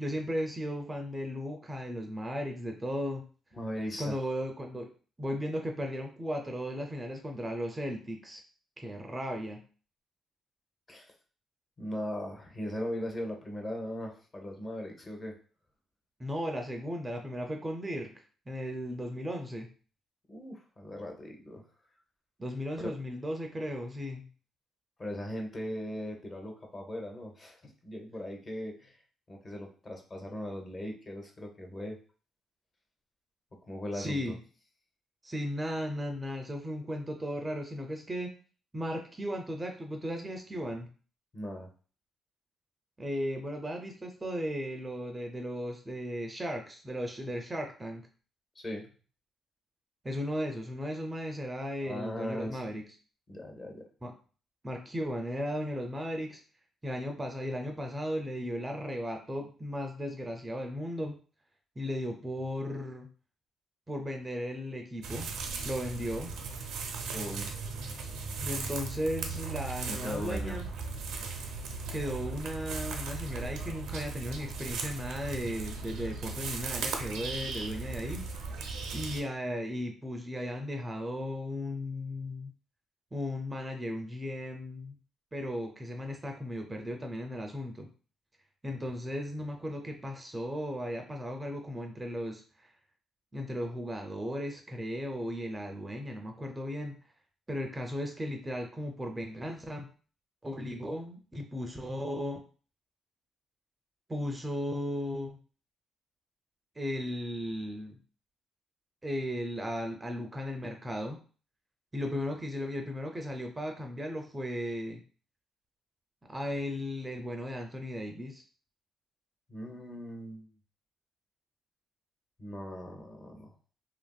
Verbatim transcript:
Yo siempre he sido fan de Luka, de los Mavericks, de todo. Entonces, Mavericks. cuando, cuando voy viendo que perdieron cuatro dos las finales contra los Celtics, qué rabia. No, y esa hubiera sido la primera para los Mavericks, ¿sí o qué? No, la segunda, la primera fue con Dirk en el dos mil once. Uf, hace ratico. dos mil once, Pero, dos mil doce creo, sí. pero esa gente tiró a Luka para afuera, ¿no? Y por ahí que como que se lo traspasaron a los Lakers, creo que fue. ¿O cómo fue el asunto? Sí, sí, nada, nada, nada, eso fue un cuento todo raro, sino que es que Mark Cuban, ¿tú, sabes tú sabes quién es Cuban? Nada. Eh, bueno, ¿tú has visto esto de, lo, de, de los de Sharks, de los de Shark Tank? Sí. Es uno de esos, uno de esos manes era el dueño de los Ah, sí. Mavericks. Ya, ya, ya. Ma- Mark Cuban era dueño de los Mavericks y el año pasado, y el año pasado le dio el arrebato más desgraciado del mundo y le dio por, por vender el equipo, lo vendió. Uy, Y entonces la no nueva quedó dueña. dueña quedó una, una señora ahí que nunca había tenido ni experiencia en nada de, de, de deportes ni nada, ella quedó de, de dueña de ahí y, eh, y, pues, y habían dejado un, un manager, un G M, pero que ese man estaba como medio perdido también en el asunto. Entonces no me acuerdo qué pasó, había pasado algo como entre los, entre los jugadores, creo, y la dueña, no me acuerdo bien, pero el caso es que literal como por venganza obligó y puso, puso el, el, al, a Luca en el mercado y lo primero que hizo, y el primero que salió para cambiarlo fue a el, el bueno de Anthony Davis. mm, no, no, no, no.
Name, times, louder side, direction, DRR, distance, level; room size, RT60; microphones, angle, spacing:
voice 1, 0.0-3.3 4.0-4.9 5.2-8.4 8.8-9.6 16.2-18.1 18.5-19.7 22.4-24.3 33.9-34.4 35.2-38.3 38.7-40.9 43.0-48.1 50.0-52.8 54.0-54.1 54.6-56.4 56.8-61.2 61.8-63.1 63.9-65.3 65.6-66.3 68.4-70.7 71.9-78.5 78.9-82.5 83.1-85.0 85.3-87.9 88.6-92.7 93.3-97.0 97.5-99.9 100.4-102.4 104.1-105.4 106.8-108.0 109.0-111.2 111.9-115.0 116.3-118.4, equal, 20° right, 3 dB, 0.4 m, -36 dB
voice 2, 3.5-4.2 10.9-11.1 11.8-15.4 20.3-21.6 22.8-22.9 25.0-29.0 29.3-32.0 33.7-34.3 41.3-41.7 48.5-48.9 51.8-52.8 53.3-53.8 67.1-67.5 69.9-70.6 119.5-120.5 122.4-123.5, equal, 35° left, 2 dB, 0.8 m, -39 dB
sound 1, 65.0-79.2, right 4 dB, 85° right, 0.5 m, -37 dB
2.9 x 2.5 x 2.2 m, 0.39 s
cardioid pair, 90°, 0 cm